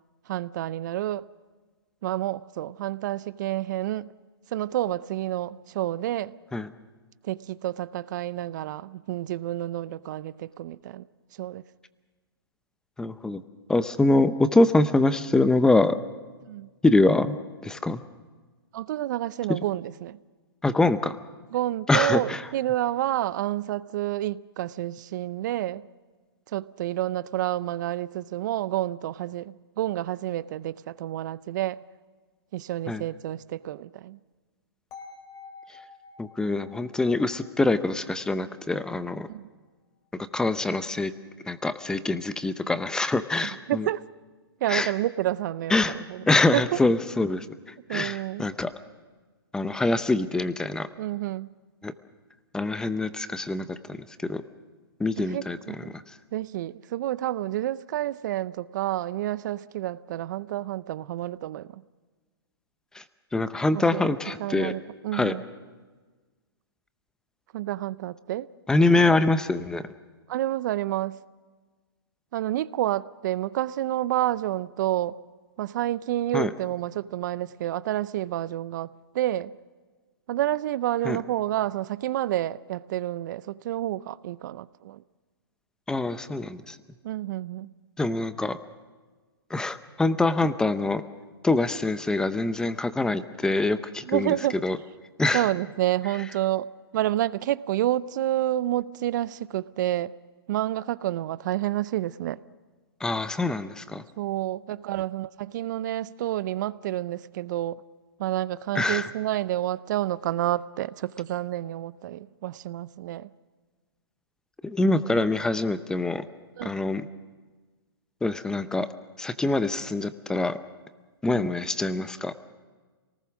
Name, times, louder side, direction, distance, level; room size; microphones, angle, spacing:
voice 1, 0.3-1.3 2.0-4.1 4.5-6.3 7.2-11.0 11.3-11.6 16.5-16.7 18.7-20.2 21.5-25.9 26.5-31.8 32.5-34.2 39.3-39.5 43.4-44.0 44.6-46.2 46.5-46.8 47.9-48.4 51.0-51.5 55.2-55.9 56.3-61.8 63.7-64.1 64.4-65.4 67.5-68.5 70.3-71.2 72.3-75.2 75.6-79.5 80.3-85.0 87.0-87.7 94.0-94.6 95.3-100.1 100.5-102.4 104.2-107.8 108.2-113.3 116.6-116.7 121.2-121.5, right 13 dB, 50° right, 0.6 m, -29 dB
voice 2, 13.0-13.4 13.7-16.0 16.8-17.4 17.6-18.0 19.5-19.6 20.6-21.1 21.9-22.4 32.9-33.0 36.2-39.3 40.3-41.1 41.4-43.9 44.7-44.9 45.7-46.0 46.3-47.5 47.9-48.7 49.5-50.9 51.8-51.9 52.5-54.0 54.2-54.4 55.0-55.6 55.9-56.0 62.9-63.0 63.3-64.7 65.1-65.3 68.7-69.8 76.3-76.5 81.0-81.2 85.9-86.8 88.0-88.6 89.5-91.0 91.4-94.3 94.6-94.8 95.2-95.4 103.0-104.0 108.7-109.1 114.6-116.3 116.6-117.1 118.2-118.9 119.2-120.6 121.2-122.3, left 2 dB, 5° left, 0.7 m, -24 dB
sound 1, 34.9-38.9, left 4 dB, 25° left, 2.3 m, -49 dB
26.0 x 19.0 x 6.2 m
hypercardioid pair, 130°, 13 cm